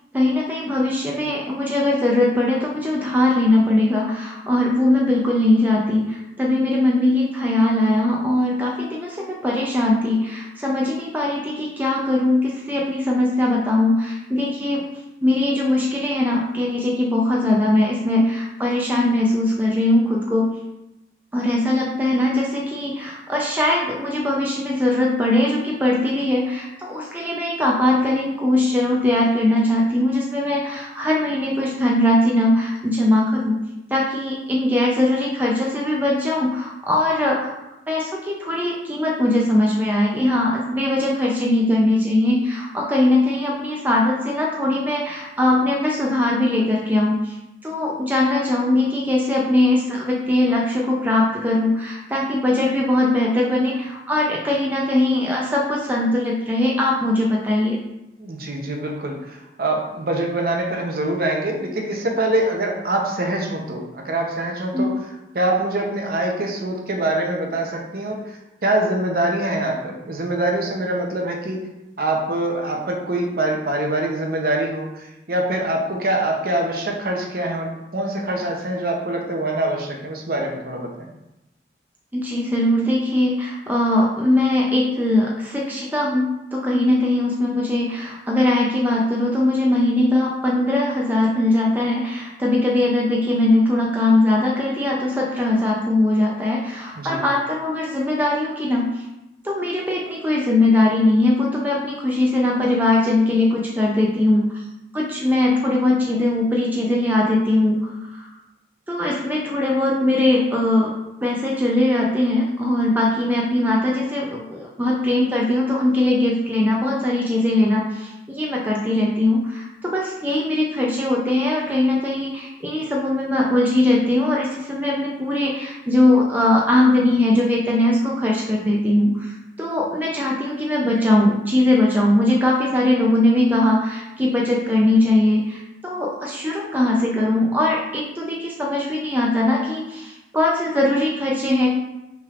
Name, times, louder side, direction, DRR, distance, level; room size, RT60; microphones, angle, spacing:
voice 1, 0.1-14.8 15.2-20.5 21.3-33.6 33.9-37.5 37.9-47.4 47.6-57.8 64.7-64.9 82.1-99.0 99.4-104.5 104.9-108.2 108.9-110.9 111.2-141.7, left 1 dB, 10° right, -3 dB, 0.5 m, -20 dB
voice 2, 58.2-64.9 65.3-71.6 72.0-80.9 97.0-97.2, right 1 dB, 55° right, 1 dB, 0.7 m, -24 dB
5.7 x 3.3 x 2.5 m, 0.93 s
head